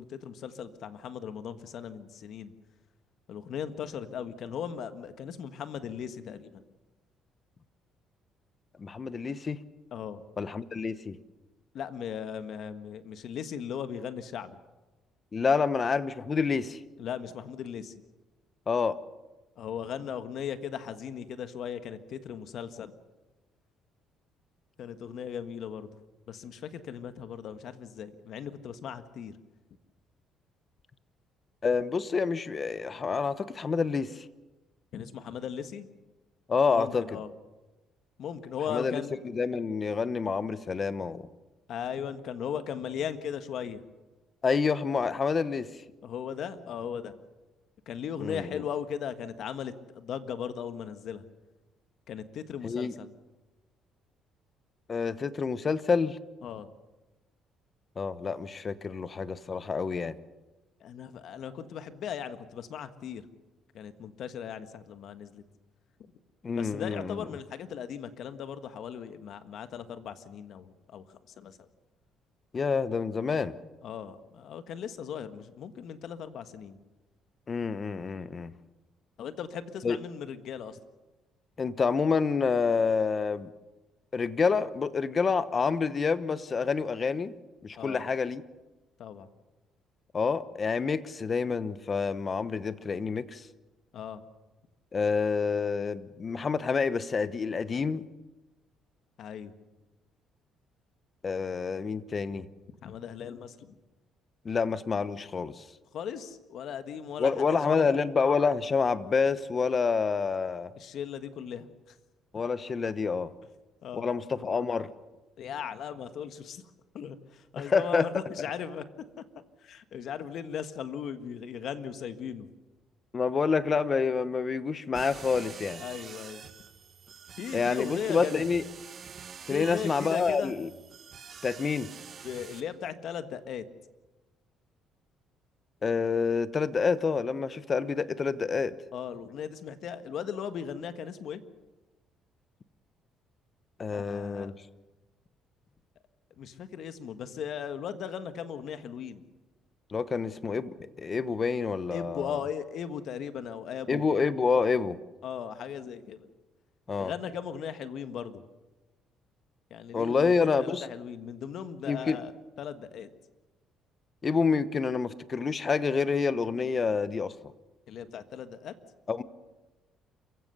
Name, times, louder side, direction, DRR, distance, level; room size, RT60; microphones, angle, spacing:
voice 1, 0.0-2.5 3.3-6.6 9.9-10.2 11.7-14.6 17.0-17.9 19.6-22.9 24.8-26.0 26.3-29.3 34.9-35.9 36.7-37.3 38.2-39.2 41.7-43.8 46.0-47.1 47.9-51.2 52.1-53.2 56.4-56.7 60.8-63.2 63.7-65.4 66.6-71.1 71.4-71.7 73.8-76.8 79.2-80.8 87.8-88.0 89.0-89.3 93.9-94.2 99.2-99.5 102.4-102.5 102.8-103.7 105.9-108.0 110.8-111.9 113.8-114.1 115.4-116.6 116.9-118.8 119.2-119.3 119.6-122.5 125.8-126.5 127.4-128.4 129.5-130.5 132.2-133.6 138.9-141.4 143.9-144.6 146.4-149.2 151.9-154.0 155.2-156.3 157.0-158.4 159.7-163.1 167.9-168.7, left 8 dB, 65° left, 10 dB, 1.5 m, -38 dB
voice 2, 8.8-9.6 10.4-11.2 15.3-16.8 18.7-19.0 31.6-34.2 36.5-37.0 38.7-39.0 39.3-41.3 44.4-45.7 48.2-48.6 52.6-52.9 54.9-56.2 58.0-60.2 66.4-67.3 72.5-73.5 77.5-78.5 79.8-80.0 81.6-83.5 84.1-87.3 87.6-88.4 90.1-93.4 94.9-98.1 101.2-102.4 104.4-105.6 107.2-110.7 112.3-113.3 113.9-114.9 117.6-118.1 123.1-125.8 127.5-128.6 129.5-130.7 131.4-131.9 135.8-138.8 143.8-144.5 149.9-152.4 153.9-155.0 156.9-157.1 159.9-160.9 161.9-162.2 164.2-167.3 169.1-169.2, left 5 dB, 35° left, 15 dB, 1.0 m, -28 dB
sound 1, 124.9-132.6, right 7 dB, 45° right, 1.8 m, -46 dB
28.0 x 16.0 x 6.9 m, 1.1 s
cardioid pair, 100°, 0 cm